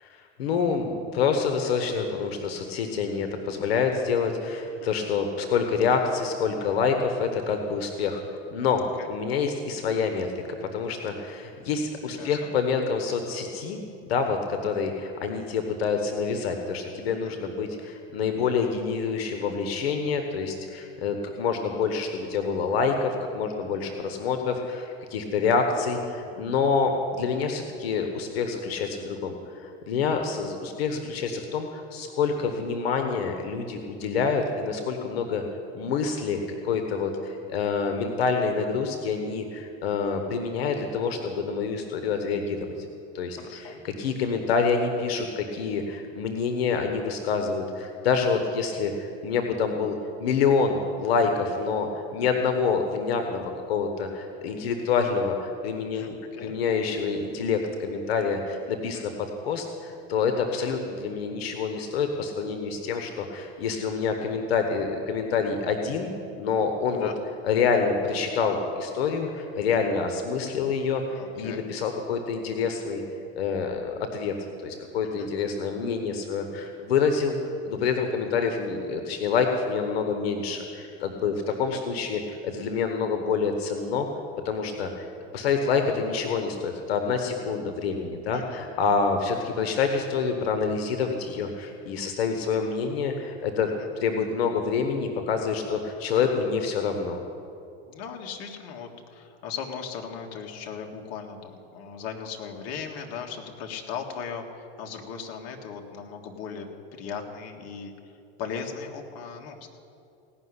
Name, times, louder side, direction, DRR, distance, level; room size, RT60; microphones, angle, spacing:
voice 1, 0.0-8.2 8.5-8.8 9.1-13.8 14.0-35.4 35.7-42.6 43.1-59.1 59.4-66.1 66.4-67.1 67.4-73.0 73.4-74.3 74.6-77.4 77.6-84.1 84.4-85.1 85.3-93.7 94.0-97.2, left 5 dB, 85° left, 5 dB, 1.3 m, -27 dB
voice 2, 4.8-5.1 9.0-9.1 12.2-12.5 17.2-17.4 24.0-24.1 43.4-43.8 55.9-56.6 58.9-59.2 66.9-67.2 71.2-71.7 75.2-75.3 81.5-81.8 88.3-88.7 93.8-93.9 97.9-108.1 108.4-109.7, left 6 dB, 55° left, 2 dB, 1.9 m, -38 dB
17.5 x 6.2 x 9.7 m, 2.6 s
supercardioid pair, 115°, 30 cm